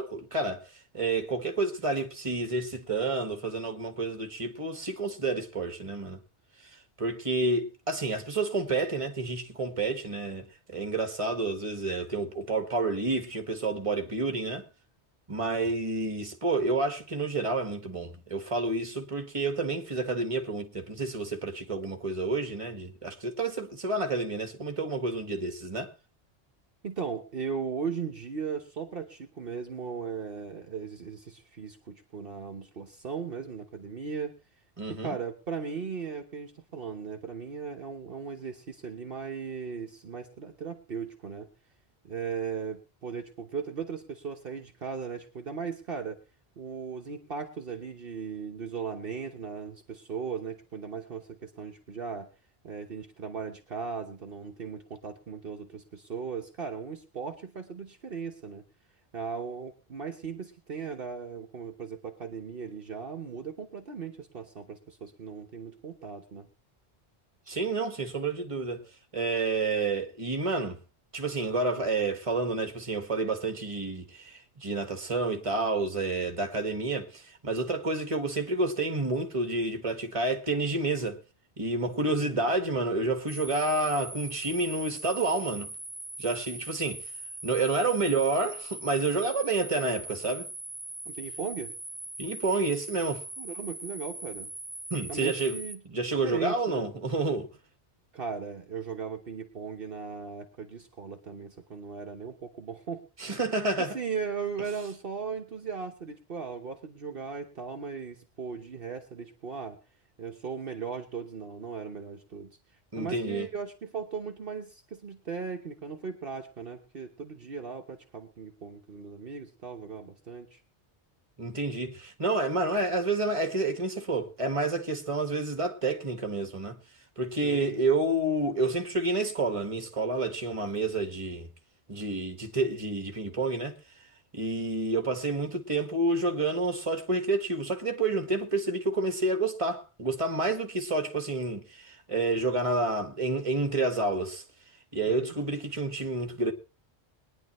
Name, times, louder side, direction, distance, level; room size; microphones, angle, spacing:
voice 1, 0.0-6.2 6.6-14.6 15.3-25.9 34.8-35.2 67.5-68.8 69.1-70.8 71.1-81.2 81.6-85.7 86.2-87.0 87.4-90.5 92.2-93.3 94.9-95.6 95.8-97.5 103.2-104.0 112.9-113.5 121.4-126.8 127.2-131.5 131.9-133.8 134.3-144.4 144.9-146.5, right 2 dB, 30° right, 1.5 m, -29 dB
voice 2, 26.8-34.4 34.9-41.5 42.0-46.2 46.6-52.3 52.6-58.6 59.1-66.5 81.9-82.5 91.1-91.7 93.4-94.5 95.1-95.8 96.2-96.8 98.1-103.0 103.8-109.8 110.2-112.6 113.0-120.6 127.4-127.8 145.2-145.3, right 6 dB, 55° right, 1.2 m, -37 dB
sound 1, 83.3-95.8, right 1 dB, 10° right, 1.0 m, -41 dB
21.5 x 10.0 x 3.1 m
omnidirectional pair, 1.1 m